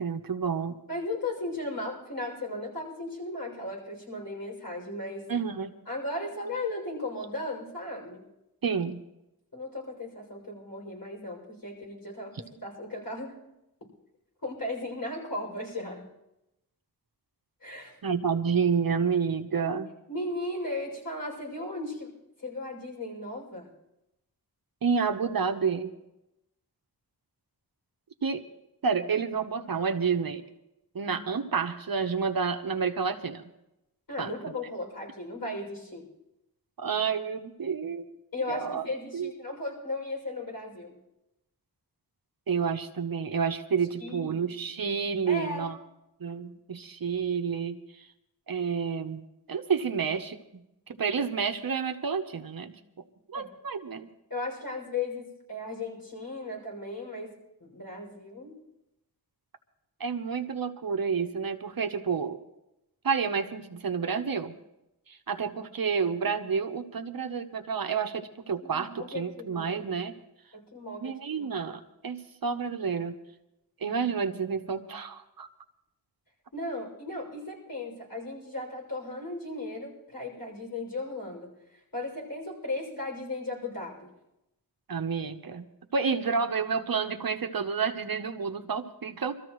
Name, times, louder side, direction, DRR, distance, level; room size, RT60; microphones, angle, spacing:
voice 1, 0.0-0.8 5.3-5.7 8.6-9.0 18.0-19.9 24.8-25.9 28.2-28.4 28.8-30.4 30.9-33.4 34.2-34.3 36.8-38.1 38.5-38.8 39.1-39.3 42.5-45.8 46.2-48.1 48.5-50.4 50.9-52.7 53.3-54.1 60.0-62.4 63.0-64.5 65.1-70.1 71.0-73.1 73.8-75.5 84.9-85.7 85.9-89.3, right 6 dB, 55° right, 6 dB, 0.9 m, -29 dB
voice 2, 0.9-5.2 5.9-8.2 9.5-13.4 14.4-16.0 17.6-18.0 19.6-19.7 20.1-22.1 22.4-23.7 34.1-36.0 38.3-41.0 44.0-44.5 45.3-45.7 53.3-53.5 54.3-57.3 57.6-58.5 68.6-69.8 70.5-71.5 76.5-81.5 81.9-84.1, left 2 dB, 55° left, -2 dB, 6.4 m, -36 dB
23.5 x 14.0 x 3.1 m, 0.89 s
wide cardioid pair, 70°, 41 cm